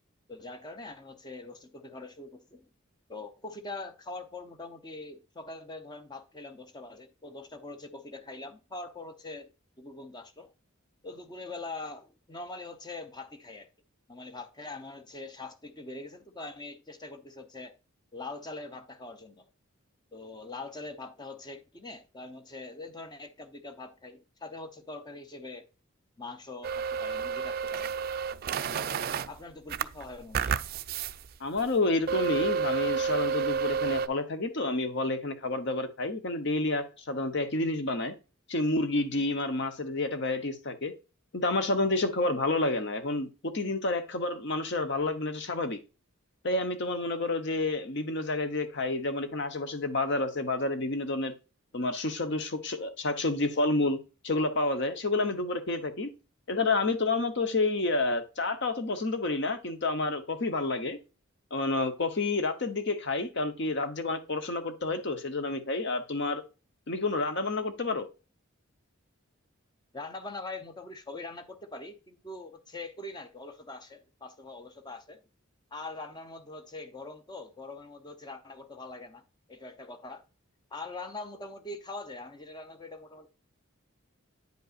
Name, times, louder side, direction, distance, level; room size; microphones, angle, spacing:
voice 1, 0.3-2.7 3.1-9.5 9.8-10.5 11.0-13.7 14.1-17.8 18.1-19.5 20.1-25.7 26.2-27.9 28.7-30.6 69.9-75.2 75.7-79.2 79.5-80.3 80.7-83.3, left 2 dB, 20° left, 0.7 m, -43 dB
sound 1, 26.6-29.3 29.7-31.2 31.6-31.7 32.1-34.1, right 6 dB, 45° right, 0.3 m, -30 dB
voice 2, 31.4-38.1 38.5-40.9 41.3-45.8 46.4-51.3 51.7-54.0 54.2-56.1 56.5-61.0 61.5-66.4 66.9-68.1, left 2 dB, 55° left, 0.9 m, -29 dB
9.1 x 5.4 x 2.4 m
head